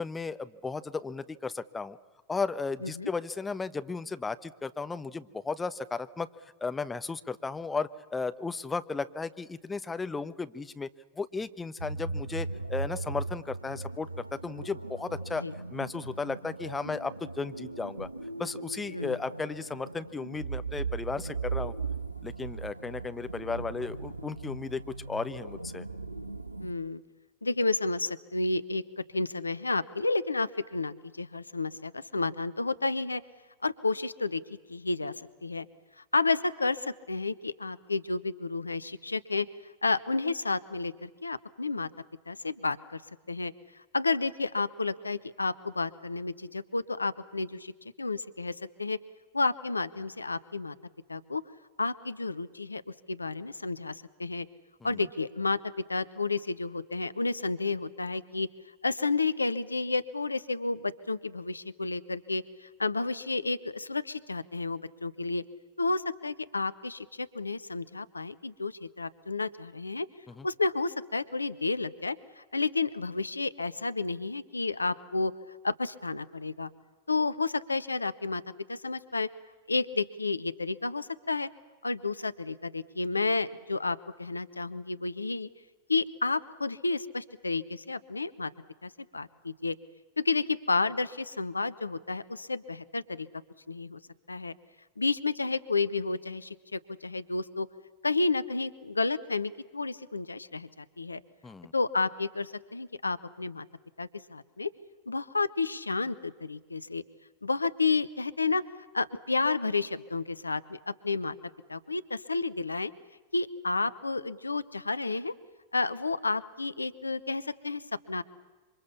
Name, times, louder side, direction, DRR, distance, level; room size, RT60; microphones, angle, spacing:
voice 1, 0.0-2.0 2.3-6.3 6.6-10.9 11.1-15.4 15.7-18.1 18.4-21.7 22.2-25.9 54.8-55.0 70.4-70.5 101.4-101.7, left 4 dB, 10° left, 11 dB, 1.0 m, -35 dB
sound 1, 11.8-26.7, right 3 dB, 85° right, 0.7 m, -38 dB
voice 2, 26.6-27.0 27.4-33.2 33.6-34.4 34.7-35.1 35.4-35.7 36.1-39.5 39.8-41.9 42.3-43.0 43.3-43.5 43.9-47.7 48.0-49.0 49.3-50.7 51.1-51.4 51.8-52.8 53.1-54.5 54.8-55.6 55.9-58.5 58.8-65.4 65.8-70.1 70.4-75.3 75.6-76.7 77.1-78.4 78.7-79.3 79.7-81.5 81.8-85.5 85.9-88.5 88.8-89.8 90.2-93.3 93.7-94.0 94.3-94.5 95.0-97.7 98.0-101.2 101.7-103.6 104.0-104.7 105.1-107.0 107.4-108.6 108.9-111.3 111.7-112.9 113.3-115.3 115.7-118.2, left 3 dB, 80° left, 15 dB, 0.8 m, -31 dB
27.5 x 25.0 x 7.1 m, 1.2 s
figure-of-eight pair, 90°, 0 cm